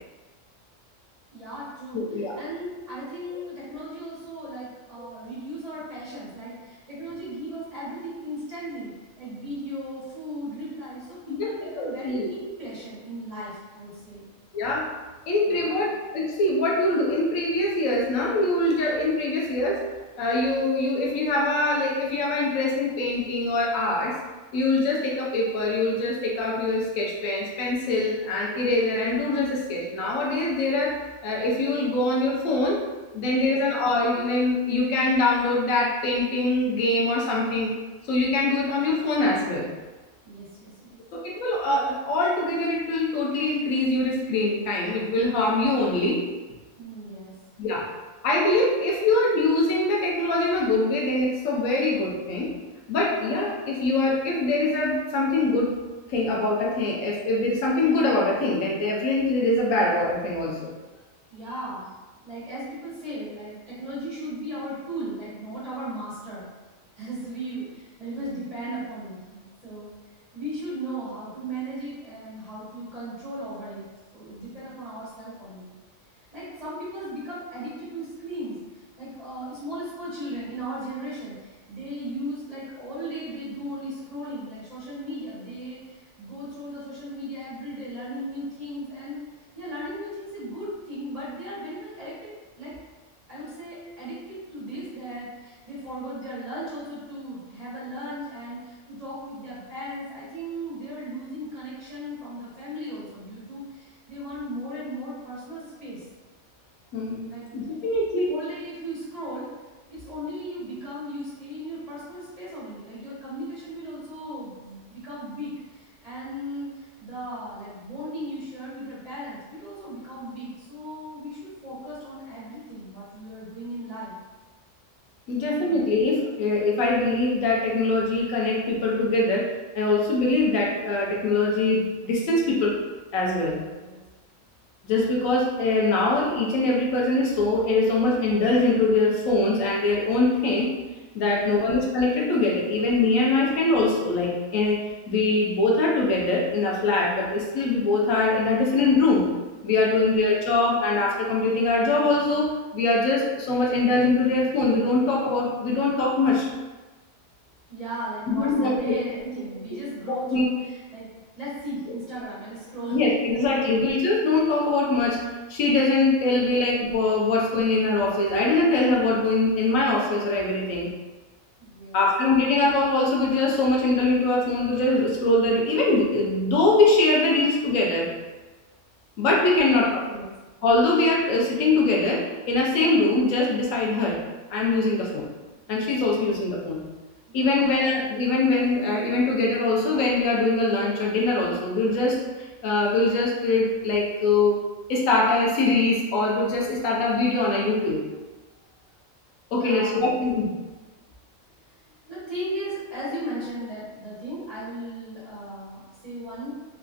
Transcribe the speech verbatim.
Yeah, true. Yeah. And I think technology also like uh, reduce our passions. Like technology give us everything instantly, like video, food, reply. So people become very Definitely. impatient in life, I would say. Yeah. In pre Yeah. what see what you'll do in previous years now you will ju- in previous years uh, you you if you have a like if you have an interest in painting or arts you will just take a paper you will just take out your sketch pens pencil and eraser and do just a sketch. Nowadays there are uh, if you will go on your phone then there is an uh, then you can download that painting game or something so you can do it on your phone as well. Yes, yes, yes. So it will uh, altogether it will totally increase your screen time. It will harm you only. Mm, yes. Yeah. I believe if you are using the technology in a good way, then it's a very good thing. But yeah, if you are if there is a something good thing about a thing, if, if there is something good about a thing, then definitely there is a bad about a thing also. Yeah. Like as people say, like technology should be our tool, like not our master, as we very much depend upon it. So we should know how to manage it and how to control over it. So it's depend upon ourselves only. Like some people become addicted to screens, like uh, small small children in our generation, they use like all day they do only scrolling like social media. They go through the social media every day learning new things. And yeah, learning new things is a good thing, but they are very much addicted, like I would say addicted to this, that they forgot their lunch also to have a lunch and to talk with their parents. I think they are losing connection from the family also due to they want more and more personal space. Hmm. Like Definitely. whole day if you scroll, it's only you become you stay in your personal space only. Like your communication will also become weak, and the like bonding you share with your parents will also become weak. So we should focus on everything what we are doing in life. Definitely, if uh, if I believe that technology connect people together, I also believe that uh, technology distance people as well. Just because uh, now each and every person is so is so much indulged into their phones and their own thing that no one is connected together. Even me and my friend also like and we both are together in a flat, but still we both are in a different room. We are doing their job, and after completing our job also, we are just so much indulged into their phone. We don't talk about we don't talk much. Yeah, like WhatsApp, anything. We just go through Exactly. like let's see Instagram and scroll. Yes, exactly. We just don't talk about much. She doesn't tell me like wha- what's going in her office. I didn't tell her what's going in my office or everything. Yes. After completing our work, also we just so much indulged into our phone to just scroll the even though we share the reels together, but we cannot talk. Yes. Although we are uh, sitting together in a same room, just beside her, I'm using the phone, and she's also using the phone. Even Yeah. when, even when, uh, even together also, when we are doing a lunch or dinner also, we'll just, uh, we'll just uh, like uh, start a series or we'll just start a video on a YouTube. Okay, let's Yeah. watch this. The thing is, as you mentioned that the thing, I will uh, say one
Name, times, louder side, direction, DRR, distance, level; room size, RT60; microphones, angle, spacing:
voice 1, 1.3-8.9 9.2-14.3 15.4-15.9 33.3-33.6 40.2-41.0 46.8-47.3 61.3-61.9 62.2-66.5 67.0-69.9 70.3-73.9 74.1-75.7 76.3-89.2 89.5-92.3 92.5-92.7 93.3-106.0 107.3-107.5 108.3-109.5 109.9-124.1 125.3-125.6 133.4-134.0 141.2-141.6 149.8-150.1 157.7-161.1 161.3-163.0 163.3-163.7 166.4-166.6 171.6-172.0 179.6-180.2 187.3-187.8 199.5-200.1 200.4-200.5 201.9-206.6, right 1 dB, 25° right, -11 dB, 1.4 m, -36 dB
voice 2, 1.9-2.3 11.3-12.3 14.5-14.9 15.3-19.8 20.2-24.1 24.5-30.9 31.2-32.8 33.1-37.7 38.1-39.7 41.1-46.2 47.6-47.8 48.2-52.5 52.9-55.7 56.1-60.7 106.9-108.3 125.3-129.5 129.7-132.7 133.1-133.6 134.8-140.7 141.1-144.8 145.1-149.3 149.6-156.5 158.3-158.9 160.1-160.5 162.9-165.2 165.5-170.9 171.9-178.1 179.2-179.9 180.6-184.2 184.5-185.3 185.7-186.8 187.3-194.6 194.9-198.0 199.5-200.5, left 2 dB, 90° left, -2 dB, 1.1 m, -23 dB
3.3 x 2.3 x 2.5 m, 1.2 s
omnidirectional pair, 1.3 m